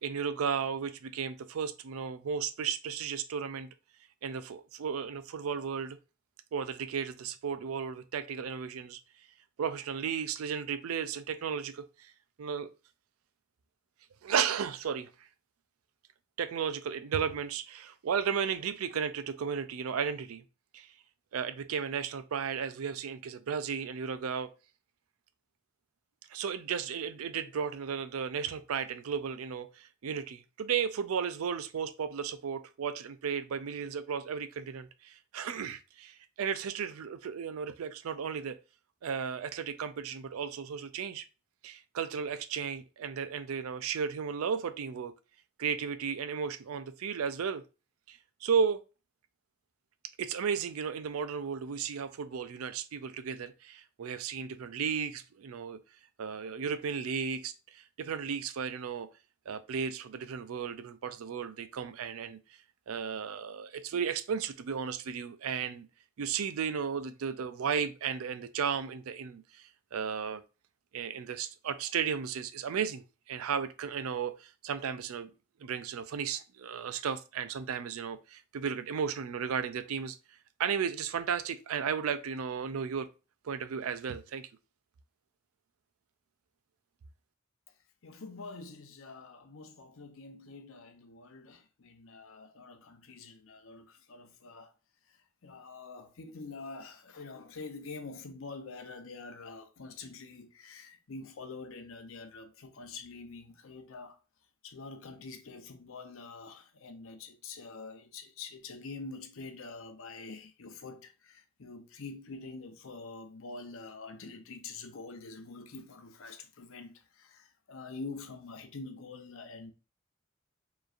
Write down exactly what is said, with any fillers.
in Uruguay, which became the first, you know, most pres- prestigious tournament in the fo- fo- in the football world. Over the decades, the sport evolved with tactical innovations, professional leagues, legendary players, and technological, you know, sorry, technological developments, while remaining deeply connected to community, you know, identity. Uh, it became a national pride, as we have seen in case of Brazil and Uruguay. So it just it, it did brought in the, the national pride and global, you know, unity. Today, football is world's most popular sport, watched and played by millions across every continent. And its history, you know, reflects not only the uh, athletic competition but also social change, cultural exchange, and the, and the, you know, shared human love for teamwork, creativity, and emotion on the field as well. So it's amazing, you know, in the modern world we see how football unites people together. We have seen different leagues, you know, uh, European leagues, different leagues where, you know, uh, players from the different world, different parts of the world, they come and and uh, it's very expensive, to be honest with you. And you see the, you know, the, the, the vibe and and the charm in the in uh, in in the st- art stadiums is, is amazing, and how it can, you know, sometimes, you know, brings, you know, funny uh, stuff, and sometimes, you know, people get emotional, you know, regarding their teams. Anyways, it is fantastic, and I would like to, you know know your point of view as well. Thank you. Yeah, football is, is uh, most popular game played uh, in the world. I mean, uh, a lot of countries and a lot of lot of uh, you know uh, people uh, you know play the game of football, where uh, they are uh, constantly being followed, and uh, they are uh, so constantly being played. Uh, so a lot of countries play football, uh, and it's it's, uh, it's it's it's a game which played uh, by your foot. You keep hitting the uh, ball uh, until it reaches a goal. There's a goalkeeper who tries to prevent uh, you from uh, hitting the goal, uh, and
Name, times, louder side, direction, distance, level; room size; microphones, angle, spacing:
voice 1, 0.0-3.7 4.2-6.0 6.5-9.0 9.6-12.1 12.4-12.7 14.2-15.3 16.4-20.4 20.7-20.9 21.3-24.5 26.3-38.6 39.0-41.2 41.6-45.1 45.6-47.6 48.1-48.8 50.2-55.8 56.2-59.1 59.5-62.4 62.9-65.9 66.2-70.4 70.9-75.3 75.6-80.2 80.6-83.1 83.4-84.5, right 7 dB, 90° right, 0.4 m, -34 dB
voice 2, 88.0-94.7 95.1-104.2 104.6-119.7, left 3 dB, 70° left, 0.6 m, -46 dB
4.8 x 3.1 x 2.4 m
head